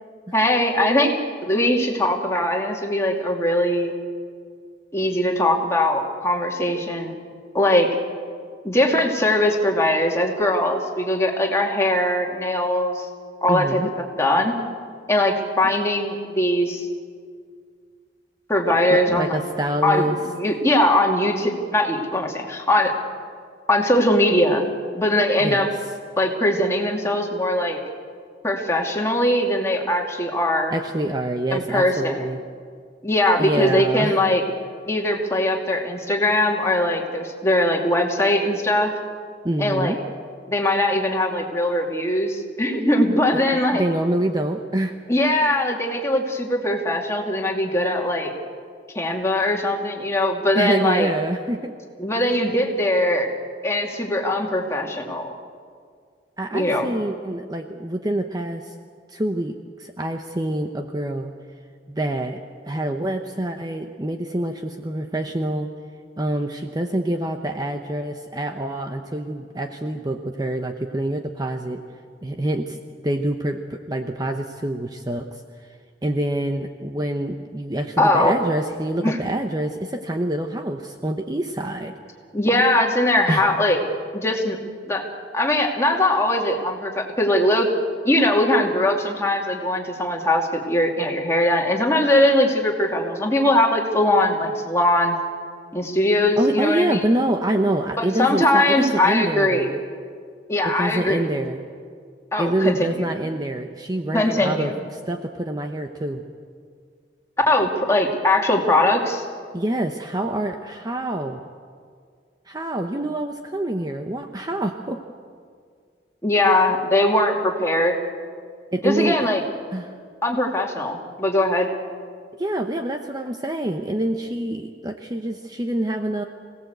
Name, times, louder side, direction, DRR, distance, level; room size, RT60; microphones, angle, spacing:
voice 1, 0.3-1.2 1.5-3.9 4.9-7.1 7.5-7.9 8.6-13.1 13.4-13.8 14.2-14.5 15.1-16.9 18.5-19.4 19.8-22.9 23.7-24.7 24.9-25.7 26.2-27.8 28.4-30.7 31.5-32.2 33.0-34.4 34.9-39.0 39.6-40.0 40.5-43.8 45.1-48.3 48.9-51.1 52.0-53.3 53.6-55.3 56.5-56.9 78.0-78.3 79.0-79.2 82.3-83.8 84.1-84.6 84.9-85.1 85.3-87.7 88.0-95.2 95.7-97.0 98.0-99.7 100.5-101.3 102.3-103.1 104.1-104.8 107.5-109.2 116.2-118.0 118.8-119.4 120.2-121.7, left 1 dB, 15° left, 0 dB, 2.6 m, -21 dB
voice 2, 13.5-13.9 18.9-20.2 25.4-25.7 30.7-32.4 33.4-34.2 39.4-40.0 43.3-44.9 50.5-51.7 56.4-58.7 59.1-61.3 61.9-62.4 62.7-65.7 66.2-71.8 72.2-72.8 73.0-75.3 76.0-81.9 83.3-83.5 96.4-99.8 100.6-101.6 102.4-104.7 105.1-106.2 109.5-111.4 112.5-115.0 118.7-119.2 119.7-119.9 122.4-126.2, right 1 dB, 20° right, 5 dB, 0.9 m, -26 dB
25.5 x 17.5 x 8.1 m, 2.1 s
head